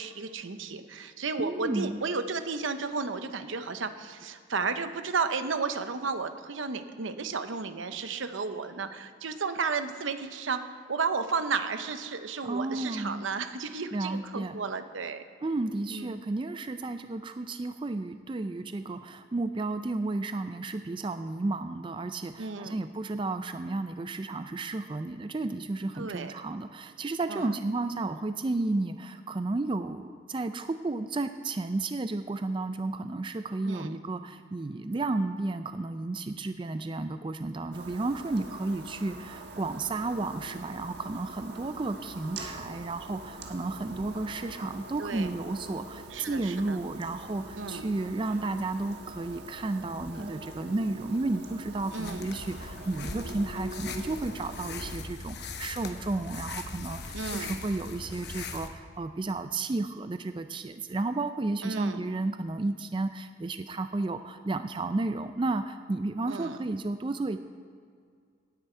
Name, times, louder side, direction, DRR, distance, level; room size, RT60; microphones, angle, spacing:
voice 1, 0.0-15.2 15.9-16.2 22.4-22.8 26.0-26.3 27.3-27.6 33.6-34.0 45.0-45.3 46.1-46.8 47.6-47.9 51.9-52.3 57.1-57.5 61.6-62.0 66.3-66.6, right 4 dB, 80° right, 10 dB, 0.8 m, -33 dB
voice 2, 1.4-2.0 12.4-13.2 13.9-14.6 15.4-67.4, right 2 dB, 25° right, 9 dB, 0.3 m, -32 dB
sound 1, 37.7-55.0, right 1 dB, 55° right, 1.4 m, -44 dB
sound 2, 51.7-58.7, left 3 dB, 55° left, 1.0 m, -40 dB
17.5 x 9.7 x 4.4 m, 2.2 s
head